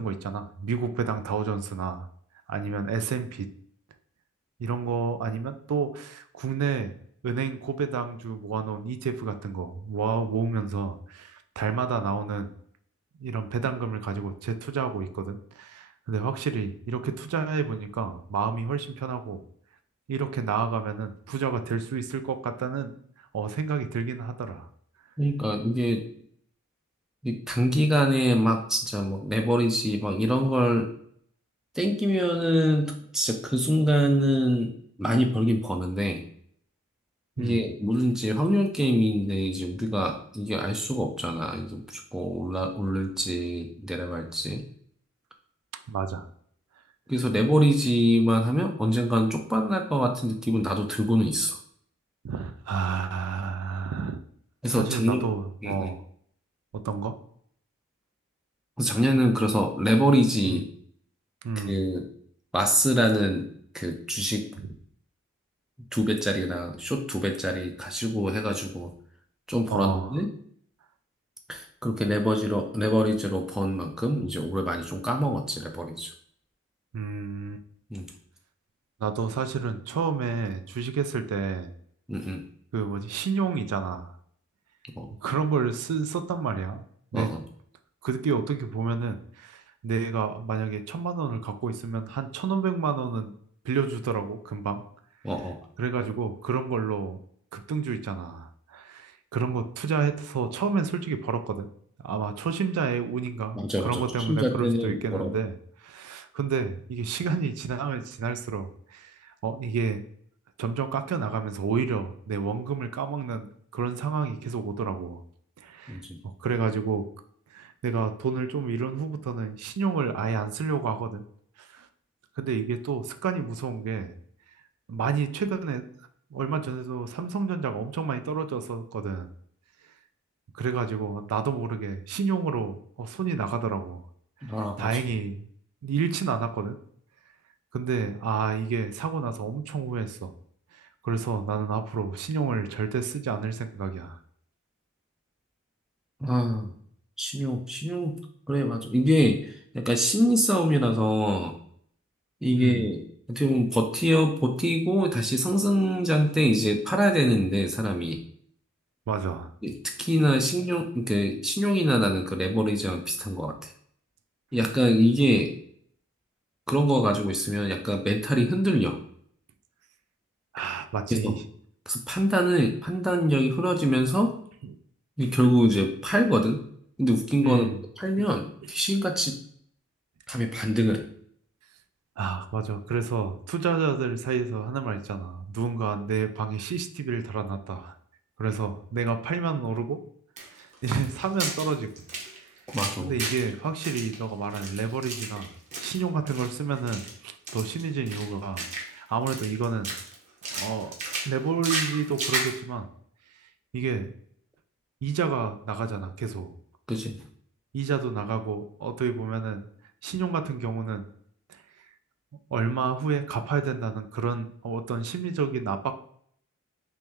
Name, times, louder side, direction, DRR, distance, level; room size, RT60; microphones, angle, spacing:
voice 1, 0.0-2.1 2.5-3.5 4.6-6.9 7.2-12.5 13.2-19.4 20.1-22.9 23.3-24.7 37.4-37.6 45.9-46.3 52.2-54.2 54.8-56.0 56.7-57.2 60.5-60.6 61.4-61.8 64.6-64.7 69.7-70.2 76.9-77.6 79.0-81.7 82.7-84.1 85.2-86.8 87.1-87.3 88.0-93.3 93.6-94.8 95.8-97.2 97.5-101.7 102.0-105.5 105.8-110.1 110.6-115.2 115.6-117.1 117.5-121.2 121.6-121.9 122.4-124.1 124.9-125.8 126.3-129.3 130.5-134.0 134.4-135.4 135.8-136.8 137.7-140.3 141.0-144.2 152.5-152.9 159.1-159.5 170.5-171.4 177.4-177.8 178.2-178.3 182.2-187.9 188.4-190.0 190.6-191.9 193.0-195.5 195.8-199.9 200.5-200.9 201.3-202.9 203.7-204.1 205.0-206.6 207.7-209.7 210.0-211.1 211.5-211.6 212.5-215.9, right 6 dB, 80° right, 10 dB, 0.4 m, -29 dB
voice 2, 25.2-26.0 27.2-30.9 31.8-34.7 35.0-36.2 37.4-44.6 47.1-51.6 54.6-55.3 55.6-55.9 58.8-60.7 61.6-62.1 62.5-63.5 63.7-64.5 65.9-68.9 69.5-70.3 71.5-76.1 77.9-78.1 82.1-82.5 85.0-85.1 87.1-87.4 95.2-95.6 103.6-105.3 115.9-116.2 134.4-135.0 146.2-146.7 147.2-148.2 148.5-151.6 152.4-153.0 153.3-158.2 159.6-163.7 164.5-165.6 166.7-169.0 171.1-171.4 171.9-174.4 175.2-176.6 177.0-177.7 178.0-179.4 180.3-181.1 192.7-193.2 206.9-207.2, equal, ahead, 3 dB, 0.3 m, -25 dB
sound 1, 190.4-193.5 193.8-196.0 196.3-196.5 196.8-197.1 197.5-199.0 199.3-200.1 200.4-202.6, right 3 dB, 30° right, 0.7 m, -33 dB
3.5 x 3.1 x 2.9 m, 0.62 s
head